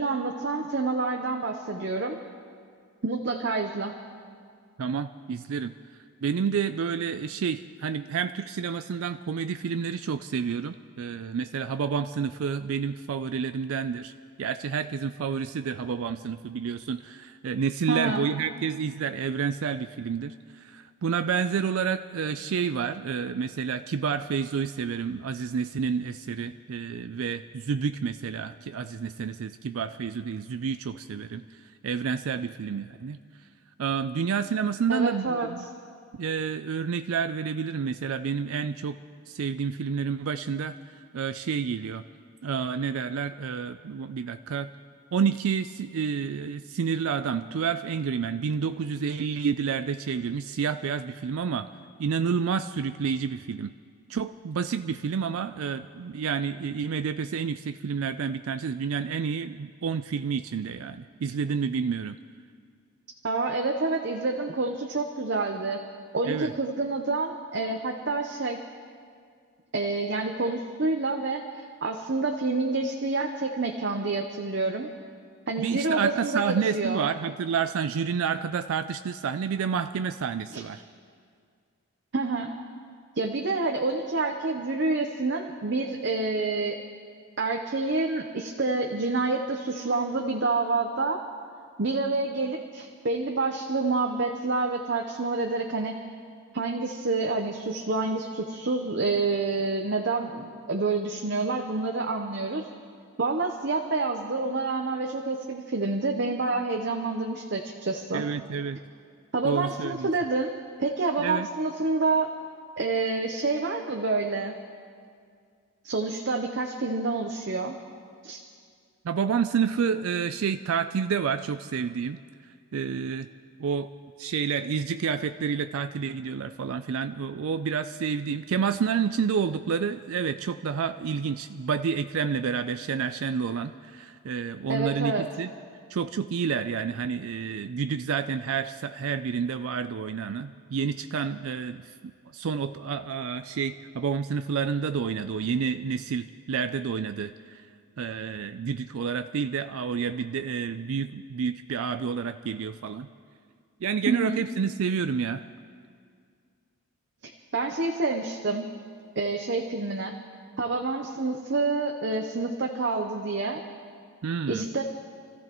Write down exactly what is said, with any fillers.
anlatan temalardan bahsediyorum. Mutlaka izle. Tamam, izlerim. Benim de böyle şey, hani hem Türk sinemasından komedi filmleri çok seviyorum. Ee, mesela Hababam Sınıfı benim favorilerimdendir. Gerçi herkesin favorisidir Hababam Sınıfı, biliyorsun. Ee, nesiller Ha. boyu herkes izler, evrensel bir filmdir. Buna benzer olarak e, şey var, e, mesela Kibar Feyzo'yu severim, Aziz Nesin'in eseri, e, ve Zübük mesela, ki Aziz Nesin'in eseri Kibar Feyzo değil, Zübük'ü çok severim. Evrensel bir film yani. Ee, Dünya sinemasından Evet, da evet. e, örnekler verebilirim. Mesela benim en çok sevdiğim filmlerin başında e, şey geliyor. E, ne derler? E, bir dakika. on iki si- e, Sinirli Adam, on iki Angry Men, bin dokuz yüz elli yedilerde çevrilmiş siyah beyaz bir film ama inanılmaz sürükleyici bir film. Çok basit bir film ama e, yani e, IMDb'si en yüksek filmlerden bir tanesi. Dünyanın en iyi on filmi içinde yani. İzledin mi bilmiyorum. Aa, evet evet izledim. Konusu çok güzeldi. on iki Evet. Kızgın Adam e, hatta şey e, yani konusuyla ve aslında filmin geçtiği yer tek mekan diye hatırlıyorum. Hani Bir jüri işte arka odasında sahnesi geçiyor. var. Hatırlarsan jürinin arkada tartıştığı sahne, bir de mahkeme sahnesi var. Hı hı. Ya bir de hani on iki erkek jüri üyesinin bir e, erkeğin işte cinayetle suçlandığı bir davada bir araya gelip belli başlı muhabbetler ve tartışmalar ederek hani hangisi hani suçlu hangisi suçsuz e, neden böyle düşünüyorlar bunları anlıyoruz. Vallahi siyah beyazdı ona rağmen ve çok eski bir filmdi. Beni bayağı heyecanlandırmıştı açıkçası. Evet, evet. Doğru Hababam Sınıfı söylüyorsun. dedin. Peki Hababam Evet. Sınıfı'nda e, şey var mı böyle? Sonuçta birkaç filmden oluşuyor. Hababam Sınıfı e, şey tatilde var, çok sevdiğim. E, o şeyler izci kıyafetleriyle tatile gidiyorlar falan filan. O, o biraz sevdiğim. Kemal Sunal'ın içinde oldukları evet çok daha ilginç. Badi Ekrem'le beraber Şener Şen'le olan e, Evet onların evet. ikisi çok çok iyiler yani. Hani e, Güdük zaten her her birinde vardı oynanı. Yeni çıkan e, son o, a- a- şey Hababam Sınıflarında da oynadı. O yeni nesillerde de oynadı. E, Güdük olarak değil de "Aa, oraya bir de, e, büyük büyük bir abi olarak geliyor falan. Yani Hı genel olarak hı. hepsini seviyorum ya. Ben şeyi sevmiştim. e, şey filmine. Hababam sınıfı e, sınıfta kaldı diye. Hmm. İşte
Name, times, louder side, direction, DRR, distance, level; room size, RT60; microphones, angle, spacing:
voice 1, 0.0-2.2 3.0-3.9 17.9-18.3 34.9-35.5 63.2-65.8 66.1-68.6 69.7-74.9 75.5-77.0 80.5-80.6 82.1-82.5 83.2-86.8 87.4-91.2 91.8-96.0 96.5-102.7 103.2-108.2 109.3-110.5 110.8-112.3 112.8-114.5 115.8-117.8 118.2-118.4 134.7-135.3 154.1-154.4 157.2-158.7 159.2-160.1 160.6-163.6 164.5-164.8, right 3 dB, 50° right, 3 dB, 0.8 m, -28 dB
voice 2, 4.8-5.7 6.2-14.1 14.4-33.2 33.8-35.6 36.2-39.0 39.3-42.0 42.4-44.7 45.1-51.7 52.0-53.7 54.1-62.2 66.3-66.5 75.6-80.8 108.1-108.8 109.4-110.1 111.2-111.5 119.0-122.2 122.7-123.3 123.6-123.9 124.2-135.5 135.9-141.9 142.3-147.6 148.0-153.1 153.8-155.5 164.2-164.7, right 6 dB, 75° right, 10 dB, 0.4 m, -29 dB
29.0 x 14.5 x 3.0 m, 2.2 s
head